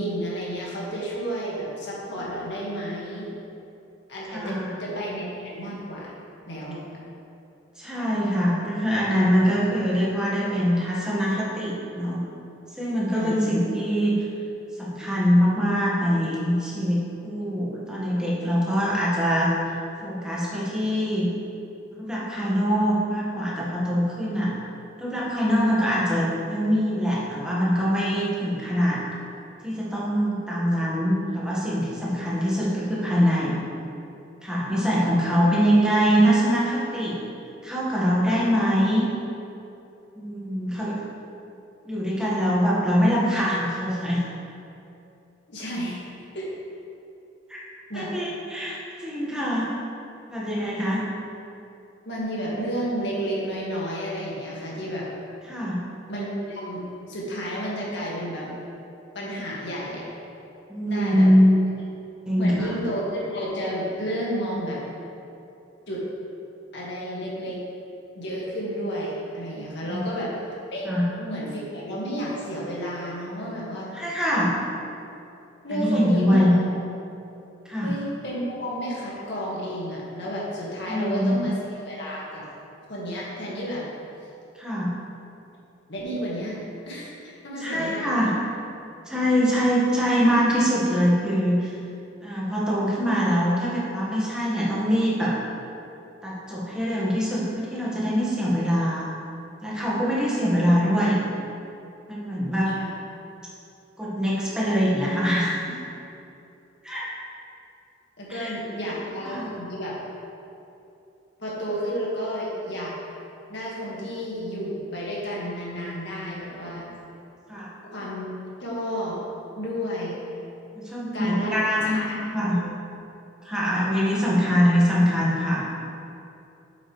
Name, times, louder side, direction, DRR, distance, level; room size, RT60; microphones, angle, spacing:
voice 1, 0.0-3.3 4.1-6.1 6.5-6.8 13.1-13.5 45.5-46.1 46.3-46.5 47.9-48.1 52.0-55.1 56.1-56.8 57.1-58.5 59.1-60.0 60.9-61.3 62.4-64.8 65.9-66.0 66.7-67.6 68.2-70.3 70.7-70.9 71.2-73.9 75.6-76.7 77.8-82.4 82.9-83.8 85.9-86.6 86.9-88.3 102.7-102.9 108.2-110.0 111.4-112.9 113.5-116.9 117.8-118.3 118.6-119.2 119.5-120.1 121.1-121.5 121.8-122.1 122.5-122.6, equal, 60° left, -5 dB, 1.9 m, -31 dB
voice 2, 4.3-4.7 7.8-12.2 12.7-14.2 14.8-21.3 21.9-24.5 25.0-29.0 29.6-33.5 34.4-37.2 37.6-39.1 40.1-40.9 41.8-44.2 47.5-47.6 47.9-49.7 50.3-51.0 55.4-55.9 60.7-61.5 62.3-62.7 69.9-70.1 70.8-71.1 73.9-74.5 75.7-76.5 77.7-77.9 80.9-81.4 84.6-84.9 87.6-88.3 89.0-91.7 92.2-95.3 96.2-99.1 99.6-101.2 102.1-102.7 104.0-105.8 106.8-107.1 108.3-108.5 109.2-109.5 117.5-117.7 120.7-122.6 123.4-125.6, equal, 5° right, -8 dB, 1.6 m, -23 dB
8.0 x 7.8 x 3.3 m, 2.8 s
head